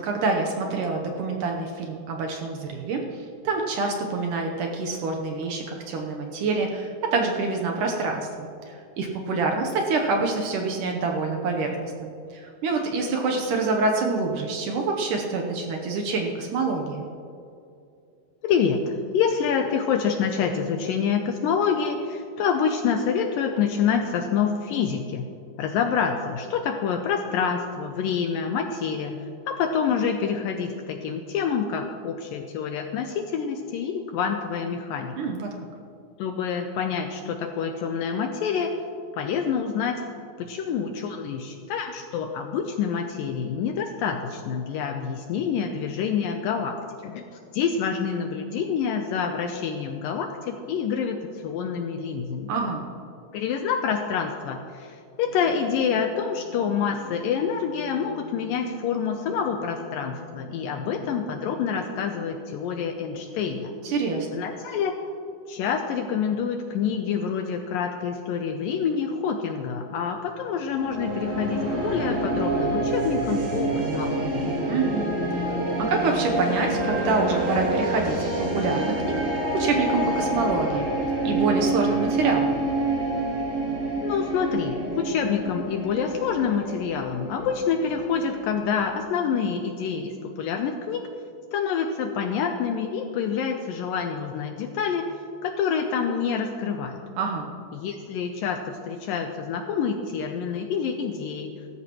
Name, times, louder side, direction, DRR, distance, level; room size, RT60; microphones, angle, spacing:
voice 1, 0.0-17.1 35.2-35.5 52.5-52.8 63.8-64.3 74.7-75.5 75.8-80.9 81.2-82.6 97.2-97.5, right 3 dB, 70° right, 2 dB, 2.1 m, -26 dB
voice 2, 18.4-25.3 25.6-29.2 29.5-35.2 36.2-38.7 39.1-40.0 40.4-51.2 51.4-52.5 53.3-63.7 64.3-65.0 65.5-74.5 84.0-91.1 91.5-95.0 95.4-97.0 97.7-101.5, left 6 dB, 80° left, 4 dB, 2.1 m, -27 dB
sound 1, 55.2-64.4, left 3 dB, 85° right, 6.1 m, -45 dB
sound 2, 70.8-89.0, right 1 dB, 20° right, 2.9 m, -27 dB
17.5 x 14.5 x 3.0 m, 2.5 s
omnidirectional pair, 4.5 m